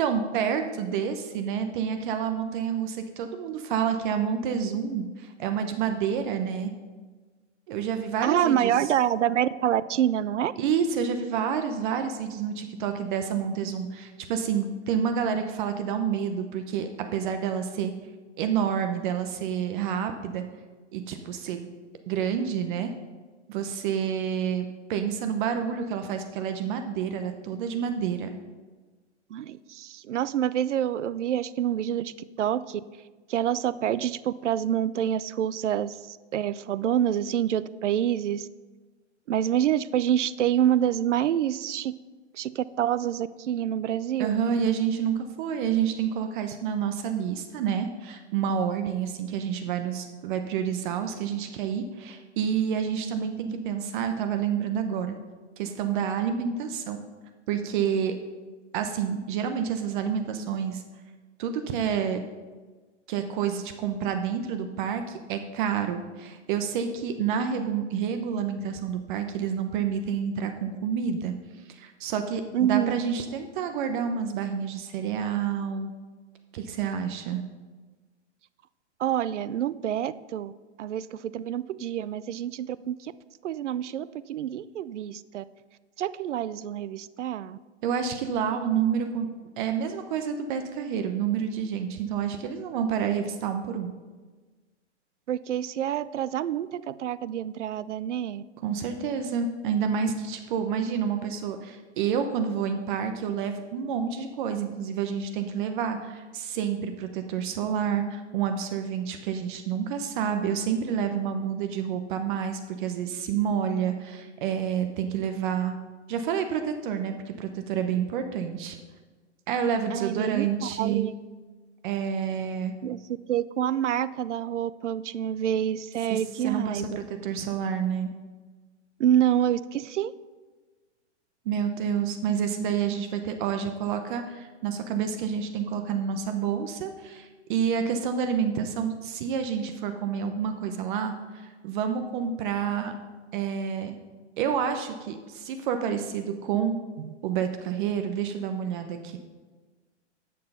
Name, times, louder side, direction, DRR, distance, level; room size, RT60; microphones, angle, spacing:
voice 1, 0.0-6.7 7.7-8.9 10.6-17.9 18.4-20.4 20.9-21.7 22.1-22.9 23.5-28.3 44.2-55.2 55.6-57.0 57.5-58.1 58.7-60.8 61.4-62.2 63.1-71.3 71.7-75.9 76.5-77.4 87.8-89.3 89.6-93.9 98.6-115.8 116.1-118.8 119.5-121.0 121.8-122.7 126.1-128.1 131.4-143.0 143.3-144.0 144.4-146.8 147.2-149.2, right 7 dB, 45° right, 7 dB, 0.9 m, -29 dB
voice 2, 8.2-10.5 29.3-32.1 32.4-32.8 33.3-38.5 39.3-41.9 42.3-44.4 72.5-73.0 79.0-80.5 80.8-83.1 83.4-85.4 86.0-87.6 95.3-98.4 119.9-121.1 122.8-123.0 123.3-126.9 129.0-130.1 147.0-147.1, right 10 dB, 85° right, 17 dB, 0.6 m, -27 dB
10.0 x 6.6 x 5.5 m, 1.3 s
hypercardioid pair, 135°, 35 cm